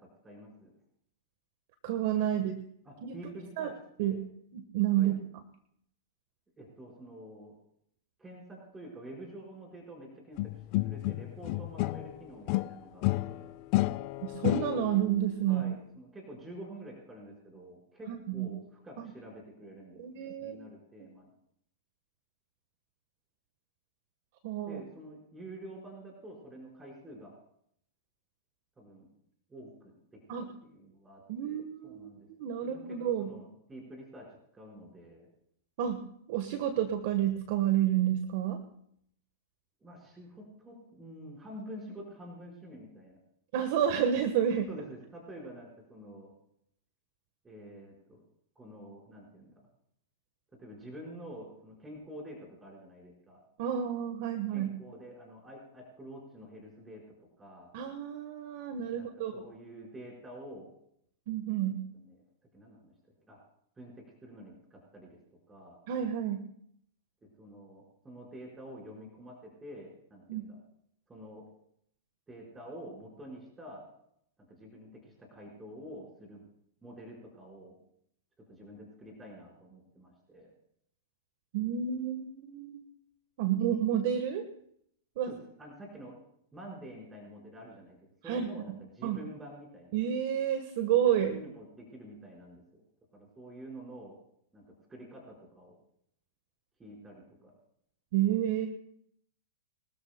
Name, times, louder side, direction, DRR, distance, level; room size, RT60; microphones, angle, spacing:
voice 1, 0.2-0.7 2.3-2.4 2.8-3.7 4.0-4.2 4.9-5.2 6.6-7.5 8.2-13.5 15.5-21.3 24.7-27.3 28.8-29.1 29.5-32.3 32.6-34.3 34.5-35.3 39.8-43.2 44.7-46.3 47.4-48.2 48.5-49.6 50.5-53.4 54.2-57.0 57.4-57.7 58.9-60.7 61.6-62.2 62.5-62.9 63.3-63.4 63.8-65.2 65.5-65.8 67.2-70.6 71.1-71.4 72.3-73.9 74.4-76.4 76.8-77.8 78.4-80.5 85.3-86.1 86.5-89.9 91.2-92.8 93.1-94.2 94.5-95.7 96.8-97.5, right 1 dB, 15° right, -2 dB, 4.9 m, -48 dB
voice 2, 1.8-2.5 3.0-3.2 3.6-3.7 4.0-4.2 4.5-5.1 14.2-15.6 18.1-18.5 20.0-20.6 24.4-24.8 30.3-30.5 31.3-33.3 35.8-36.0 36.3-38.6 43.5-44.7 53.6-54.7 57.7-59.3 61.3-61.8 65.9-66.4 70.3-70.5 81.5-82.8 83.4-84.5 85.2-85.3 88.3-88.5 89.0-89.2 89.9-91.3 98.1-98.7, right 10 dB, 55° right, 8 dB, 1.3 m, -30 dB
sound 1, 10.4-12.2 12.5-15.1, left 19 dB, 45° left, 0.4 m, -31 dB
24.0 x 13.0 x 2.3 m, 0.70 s
hypercardioid pair, 120°, 0 cm